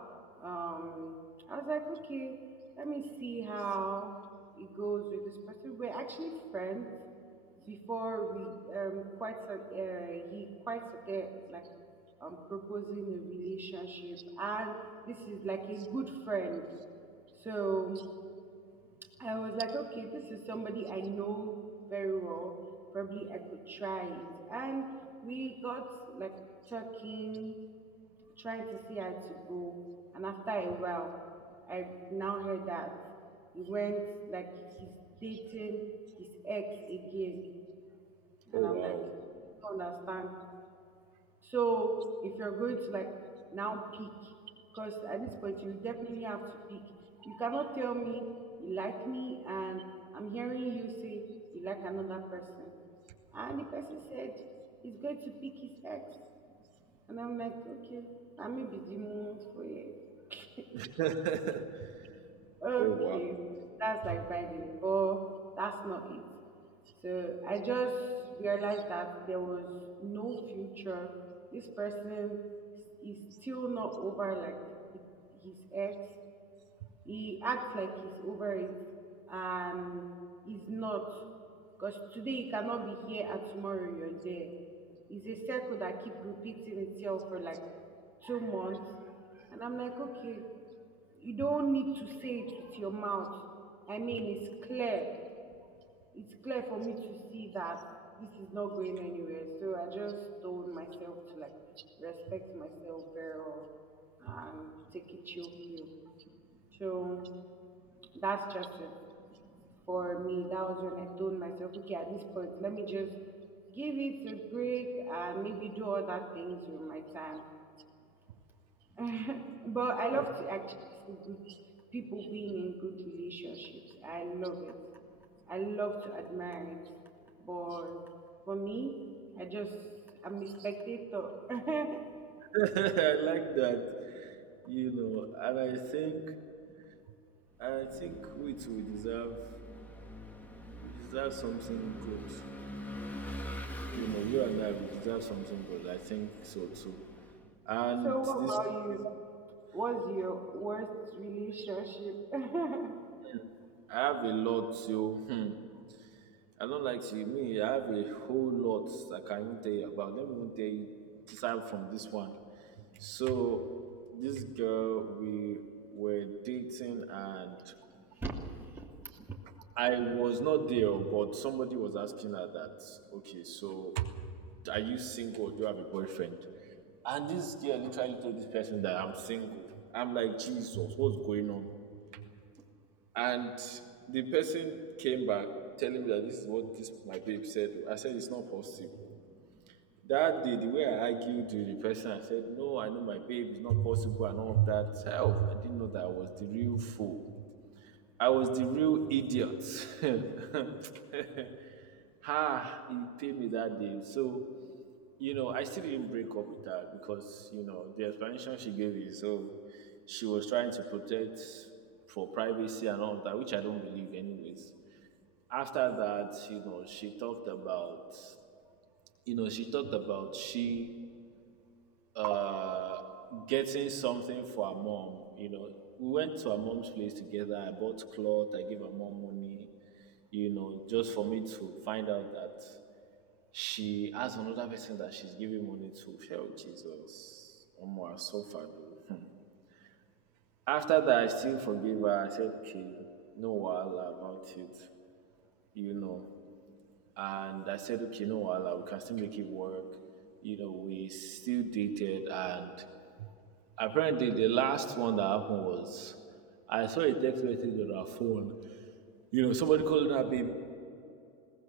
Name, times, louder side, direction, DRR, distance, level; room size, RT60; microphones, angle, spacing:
voice 1, 0.4-1.2 1.5-2.3 2.8-4.1 4.6-6.9 7.6-11.6 12.2-14.8 15.1-16.6 17.4-18.0 19.2-21.5 21.9-22.5 22.9-23.4 23.7-24.9 25.2-26.3 26.7-27.6 28.4-29.8 30.1-31.1 31.7-32.9 33.5-34.5 34.8-34.9 35.2-35.9 36.4-37.4 38.5-39.0 39.6-40.3 41.4-42.0 42.2-43.1 43.5-44.3 44.7-46.4 46.7-46.8 47.2-48.3 48.6-49.8 50.1-51.2 51.5-52.7 53.3-54.3 54.8-55.5 55.8-56.0 57.1-58.1 58.4-59.9 60.3-60.4 62.6-63.4 63.8-65.2 65.6-66.2 67.0-69.7 70.0-71.1 71.5-72.4 73.0-74.6 74.9-75.0 75.4-76.0 77.1-78.8 79.3-80.1 80.4-81.1 81.8-84.5 85.1-87.7 88.2-88.8 89.5-90.5 91.2-93.4 93.9-95.1 96.1-97.8 98.2-101.5 102.0-103.6 104.2-105.9 106.8-107.3 108.1-108.9 109.3-113.1 113.7-117.4 118.9-120.7 121.1-121.4 121.9-124.7 125.5-126.8 127.4-128.0 128.5-128.9 129.4-129.7 130.2-132.0 148.0-149.0 149.7-153.0 168.2-168.4 168.8-168.9, right 4 dB, 10° right, -1 dB, 2.7 m, -37 dB
voice 2, 38.5-39.1 60.7-62.1 62.8-63.2 120.1-120.2 121.5-121.6 132.5-134.4 134.7-136.2 137.6-139.4 140.8-142.4 143.9-147.0 147.7-148.6 153.2-153.4 153.9-155.5 156.6-160.9 161.3-162.3 163.0-163.6 164.1-165.6 165.9-167.7 169.8-174.1 174.6-176.4 177.0-181.7 182.1-182.2 183.1-183.8 184.1-185.5 185.8-189.1 190.0-197.2 197.8-197.9 198.2-200.7 201.1-201.7 202.2-204.4 205.2-211.7 212.1-214.7 215.5-218.3 219.3-220.9 222.2-225.7 226.0-229.7 230.3-232.7 233.5-239.3 240.7-243.0 243.4-244.7 245.8-246.3 247.2-249.8 250.4-252.9 253.8-256.2 256.7-258.8 259.3-260.5, right 10 dB, 75° right, 5 dB, 1.8 m, -34 dB
Vehicle / Engine, 137.6-147.4, equal, 10° left, 1.8 m, -45 dB
20.5 x 19.0 x 7.0 m, 2.5 s
supercardioid pair, 130°, 21 cm